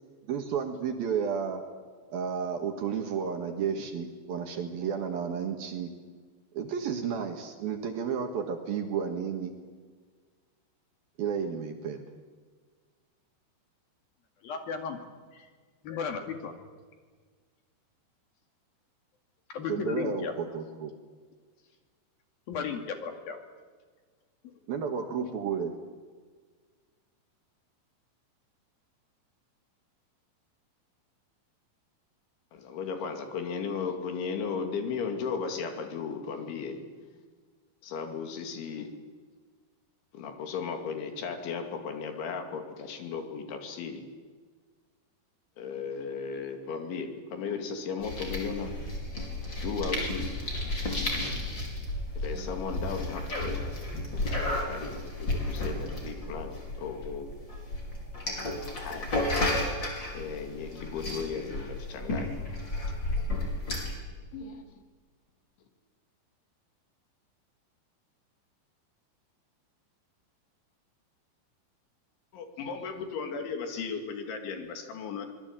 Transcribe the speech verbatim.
This one video ya uh, utulivu wa wanajeshi wanashangiliana na wananchi. This is nice. Nilitegemea watu watapigwa nini, ila hii nimeipenda. Labda mama, mbona anapitwa? Endelea huko tu. Tuma link hapo hapo. Nenda kwa group kule. Ngoja kwanza kwenye eneo kwenye eneo Demio, njoo basi hapa juu tuambie, sababu sisi tunaposoma kwenye chati hapa kwa niaba yako tutashindwa kuitafsiri. Eh, tuambie kama hiyo risasi ya moto umeiona juu au chini. There is someone down here. You say that we plan to eh ni kibodi ya kuchanganya. Mbongo, hebu tuangalie basi hiyo kwenye Guardian basi kama una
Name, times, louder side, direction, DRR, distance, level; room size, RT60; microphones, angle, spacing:
voice 1, 0.3-1.6 2.1-5.9 6.5-9.5 11.2-12.1 19.7-20.9 24.7-25.8, right 6 dB, 60° right, 5 dB, 3.1 m, -32 dB
voice 2, 14.4-15.0 15.3-15.5 15.8-16.5 19.5-20.3 22.5-23.4 24.4-24.5, left 6 dB, 55° left, 5 dB, 3.6 m, -35 dB
voice 3, 32.5-36.8 37.8-38.9 40.1-44.0 45.6-48.7 49.6-50.3 52.2-53.6 54.1-57.3 58.8-59.1 60.1-62.4 64.3-64.6 72.3-75.3, left 5 dB, 75° left, 5 dB, 4.9 m, -36 dB
sound 1, 48.0-63.9, left 1 dB, 25° left, 5.3 m, -33 dB
25.5 x 21.0 x 9.1 m, 1.5 s
omnidirectional pair, 5.5 m